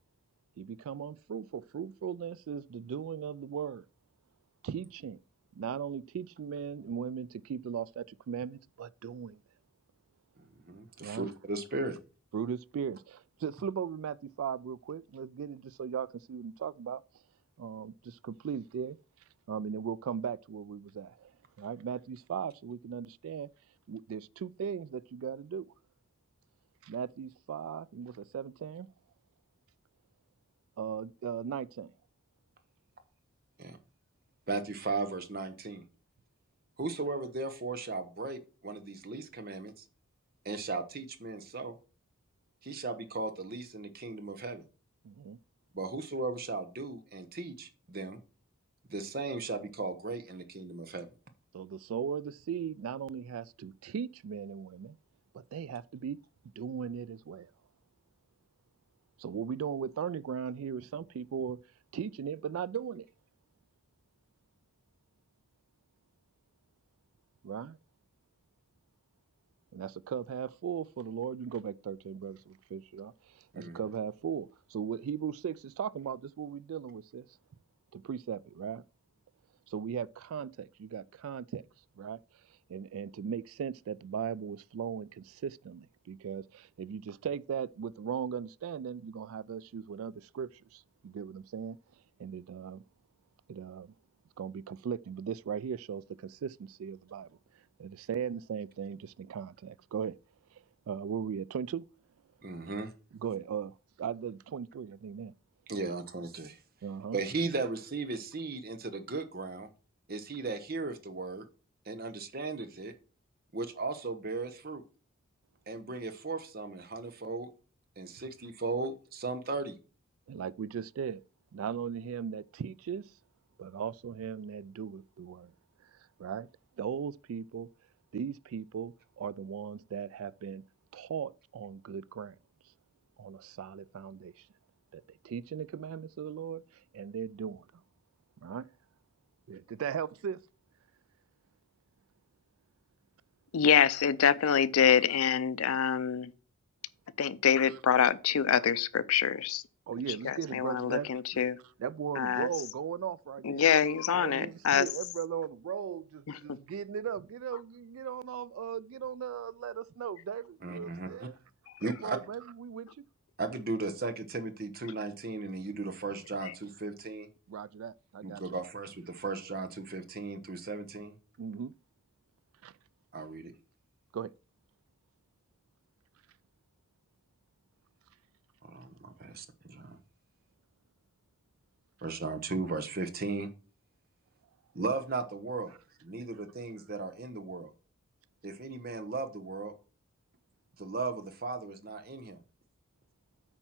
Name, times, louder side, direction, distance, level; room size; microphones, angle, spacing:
voice 1, 0.6-3.8 4.6-5.2 5.6-9.4 11.0-11.3 12.3-17.0 17.6-19.0 19.5-21.3 21.6-23.5 23.9-25.7 26.8-28.9 30.8-31.9 45.0-45.4 51.5-55.0 55.3-56.2 56.6-57.5 59.2-61.6 61.9-63.1 67.4-67.8 69.7-77.3 77.9-78.8 79.7-81.6 82.0-82.2 82.7-91.8 92.2-92.8 93.5-93.9 94.4-97.4 97.8-100.2 100.9-101.8 103.2-105.3 106.8-107.2 120.3-121.2 121.5-123.1 123.6-125.5 126.2-126.5 126.8-127.7 128.1-130.6 130.9-132.4 133.2-134.5 134.9-137.7 138.4-138.7 139.5-140.4 149.9-151.1 151.8-153.6 154.1-161.4 161.8-163.0 167.5-168.4 171.4-171.7 172.6-172.7 174.1-174.3, right 7 dB, 80° right, 0.3 m, -38 dB
voice 2, 10.4-12.0 33.6-33.8 34.5-35.8 36.8-39.8 40.4-41.8 42.6-44.6 45.7-48.2 48.9-51.1 73.5-73.8 102.4-102.9 105.7-106.6 107.1-109.7 110.1-111.4 111.9-112.9 113.5-114.8 115.7-117.5 118.0-119.8 160.6-161.3 161.8-162.2 163.4-167.3 168.2-171.1 173.1-173.5 178.6-180.0 182.0-183.5 184.7-185.7 186.0-187.7 188.4-189.7 190.8-192.4, right 3 dB, 45° right, 1.0 m, -36 dB
voice 3, 143.5-146.3 147.2-149.6 150.2-151.6 152.2-152.5 153.4-154.9 156.3-156.6 166.4-166.5, left 8 dB, 90° left, 0.5 m, -26 dB
8.8 x 4.5 x 5.8 m
head